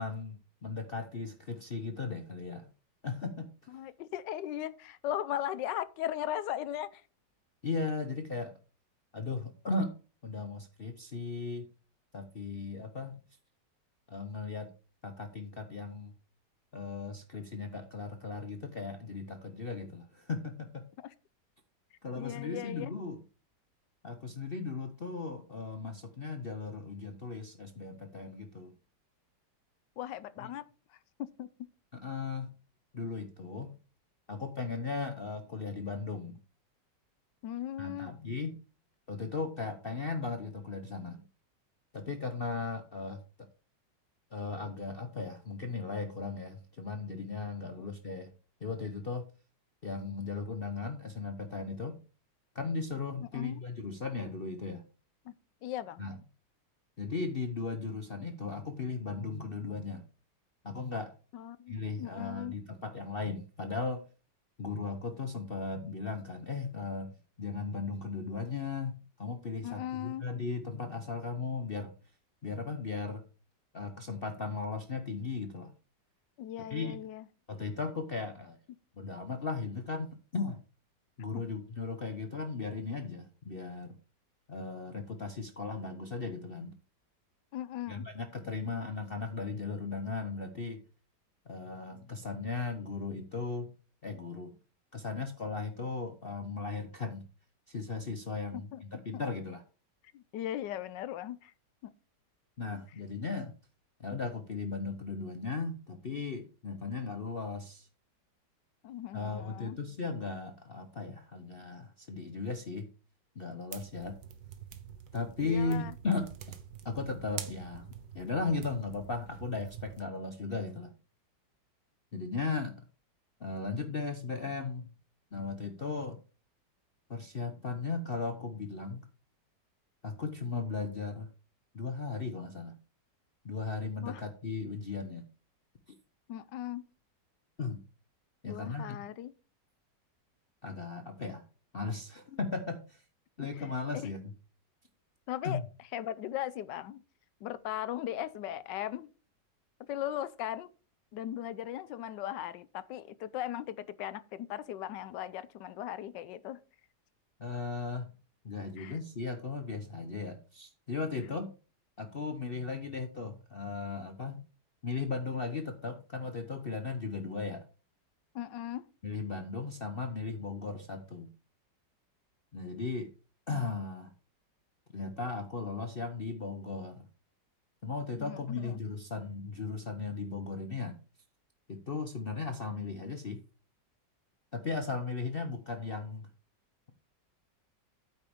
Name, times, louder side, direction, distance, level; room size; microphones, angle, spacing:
voice 1, 0.0-2.7 3.0-3.8 7.6-8.5 9.1-9.9 10.2-11.7 12.1-13.2 14.1-14.7 15.0-16.1 16.7-20.9 22.0-23.2 24.0-28.7 30.4-30.5 31.9-32.5 32.9-33.7 34.3-36.4 37.8-38.6 39.1-41.2 41.9-43.2 44.3-48.3 48.6-49.3 49.8-52.0 52.5-54.8 56.0-56.2 57.0-60.0 60.6-61.1 61.7-64.0 64.6-67.1 67.4-71.9 72.4-73.3 73.7-75.7 76.7-77.0 77.5-78.6 79.0-80.6 81.2-84.0 84.5-86.7 87.9-90.8 91.5-93.7 94.0-94.5 94.9-97.3 97.7-99.6 102.6-103.5 104.0-107.9 109.1-112.9 113.4-114.2 115.1-116.6 116.8-117.9 118.1-120.9 122.1-122.8 123.4-124.9 125.3-126.2 127.1-129.1 130.0-131.3 131.7-132.8 133.4-135.3 137.6-137.8 138.4-139.0 140.6-141.4 141.7-143.0 143.4-144.3 145.4-145.6 157.4-158.1 158.4-161.5 162.0-164.4 164.8-167.7 169.0-171.3 172.5-173.1 173.5-174.1 174.9-177.1 177.8-181.0 181.7-183.4 184.5-186.3, left 4 dB, 45° left, 0.8 m, -37 dB
voice 2, 3.7-7.0 22.1-22.9 30.0-30.7 31.2-31.5 37.4-38.2 47.8-47.9 53.2-53.6 55.2-55.3 55.6-56.0 61.3-62.5 69.6-70.2 76.4-77.3 81.3-81.4 87.5-88.1 98.5-98.8 100.1-101.5 101.8-101.9 108.8-109.8 115.4-115.9 134.0-134.2 136.3-136.8 138.5-139.3 143.6-143.7 143.9-144.1 145.3-145.6 145.9-147.0 147.4-149.1 149.8-150.7 151.1-156.6 158.8-159.0 168.3-168.9 178.2-178.8, left 12 dB, 80° left, 1.3 m, -38 dB
sound 1, 113.7-120.0, right 9 dB, 80° right, 1.7 m, -46 dB
9.0 x 8.2 x 3.6 m
omnidirectional pair, 1.9 m